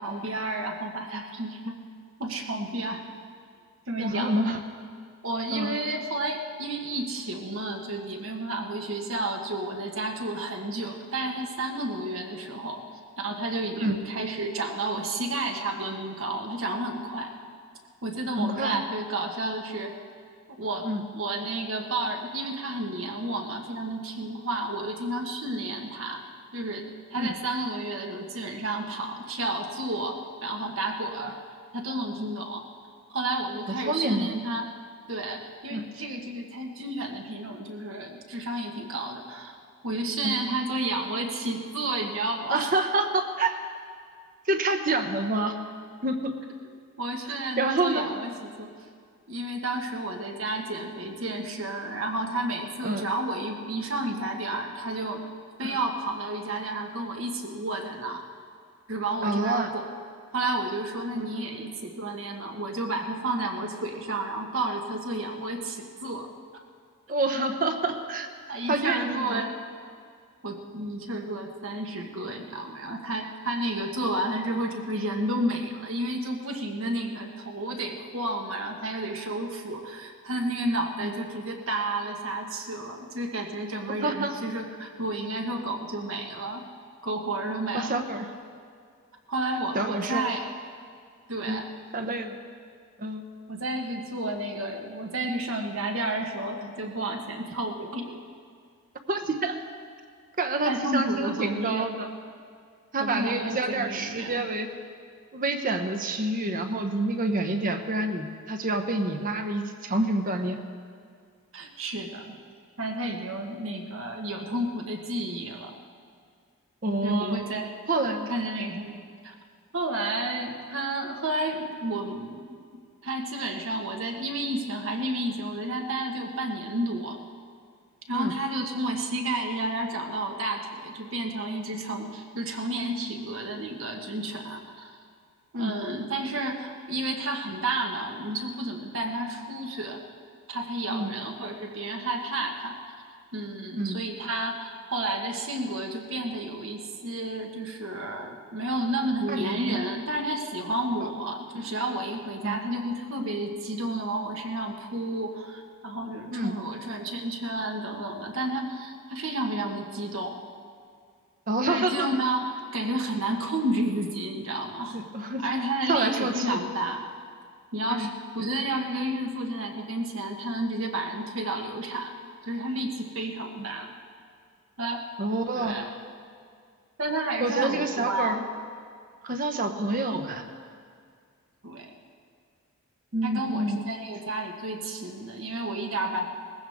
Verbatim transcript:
床边儿，然后把它放在我床边儿，这么养吗？我因嗯为后来因为疫情嘛，就也没有办法回学校，就我在家住了很久，大概在三个多月的时候，然后它就已经嗯，开始长到我膝盖差不多那么高，它长得很快。我记得我们俩特别搞笑的是，我嗯我那个抱着，因为它很黏我嘛，非常的听话，我就经常训练它，就是它在嗯三个多月的时候，基本上跑、跳、坐，然后打滚儿，它都能听懂。后来我就好开始训聪明啊。练它，对，因为嗯这个这个它军犬的品种就是智商也挺高的，我就训练嗯，它做仰卧起坐，你知道吗？这太讲了吗？我训练然后呢？他做仰卧起坐，因为当时我在家减肥健身，然后他每次只要嗯我一一上瑜伽垫儿，他就非要跑到瑜伽垫上跟我一起卧在那儿，只往我这边儿走。哦，后来我就说，那你也一起锻炼呢，我就把它放在我腿上，然后抱着它做仰卧起坐，哇，他一好下儿做，愿意吗？我一气儿做了三十个，你知道吗？然后他他那个做完了之后，整个人都没了，因为就不停的那个头得晃嘛，然后他又得收腹，他的那个脑袋就直接耷拉下去了，就是感觉整个人就是我应该说狗就没了，狗魂儿都没哦，了。小狗儿，后来我我小狗儿是，再对嗯，太累了。嗯，我再去做那个，我再去上瑜伽垫儿的时候，它就不往前凑了，我天，看来它智太痛苦的商真的挺高的。作业，它把那个瑜真的真的。伽垫儿识别为危险的区域，然后离那个远一点，不然你它就要被你拉着一起强行锻炼。是的，他他已经那个有痛苦的记忆了，就不会哦，再后来，看见那个。后来他后来我他基本上我在因为疫情还是因为疫情，我在家待了就有半年多，然后他嗯就从我膝盖一点点长到我大腿，就变成了一只成就成年体格的那个军犬。嗯嗯，但是因为它很大嘛，我们就不怎么带它出去，怕它咬人，嗯或者是别人害怕它。嗯，所嗯以它后来的性格就变得有一些就是没有那么的粘人，但是它喜欢我，就只要我一回家，它就会特别的激动的往我身上扑，然后就是冲着我嗯，转圈圈等等的，但它它非常非常的激动。然后激动哦，到感觉很难控制自己，你知道吗？而且他的跳来力气非跳去。常大，你要是嗯，我觉得要是个孕妇站在他跟前，他能直接把人推倒流产，就是他力气非常大。呃，对，哦，但他还是很我觉得这个小狗儿乖。很像小朋友哎。对，他跟我是嗯在这个家里最亲的，因为我一点儿把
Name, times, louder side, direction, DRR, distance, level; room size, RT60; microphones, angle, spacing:
voice 1, 0.0-1.8 2.2-3.0 3.9-4.5 5.2-12.8 13.2-17.3 18.0-20.0 20.6-26.2 26.5-31.4 31.7-32.7 33.1-34.6 35.1-39.5 39.8-42.7 47.0-48.7 49.3-55.2 55.6-58.2 58.9-59.9 60.3-66.3 68.5-69.5 70.4-86.6 87.0-88.0 89.3-90.4 91.3-91.7 93.5-98.3 100.6-102.0 103.0-104.4 111.5-112.4 112.8-115.7 117.0-117.7 118.3-119.3 119.7-122.6 123.0-127.2 128.1-134.9 135.6-140.0 140.5-142.8 143.3-160.4 161.7-165.0 165.4-167.1 167.7-172.1 172.5-173.9 174.8-175.0 175.5-175.9 177.0-178.5 181.6-181.9 183.2-186.3, right 1 dB, 65° right, 2 dB, 1.6 m, -31 dB
voice 2, 4.0-4.6 5.5-5.7 13.8-14.0 18.4-18.8 20.8-21.0 27.2-27.3 33.9-34.3 35.7-35.8 40.2-40.3 42.5-43.6 44.5-45.6 46.0-46.3 47.6-48.1 52.8-53.1 55.6-55.8 59.2-59.7 61.1-61.4 67.1-68.3 68.7-69.4 81.0-81.1 84.0-84.3 87.7-88.3 89.7-90.3 91.5-91.6 91.9-92.4 93.0-93.2 99.1-99.6 100.4-102.1 102.9-104.7 105.3-110.6 116.8-117.4 117.9-118.3 128.1-128.3 135.5-135.7 140.9-141.1 143.8-144.0 149.3-149.8 151.0-151.1 152.4-152.6 156.3-156.5 161.5-162.1 164.9-165.4 165.9-166.6 167.9-168.1 173.6-173.7 175.2-175.8 177.4-178.4 179.2-180.4 183.1-183.8, right 2 dB, 40° right, 7 dB, 1.0 m, -27 dB
20.0 x 15.0 x 3.6 m, 2.1 s
head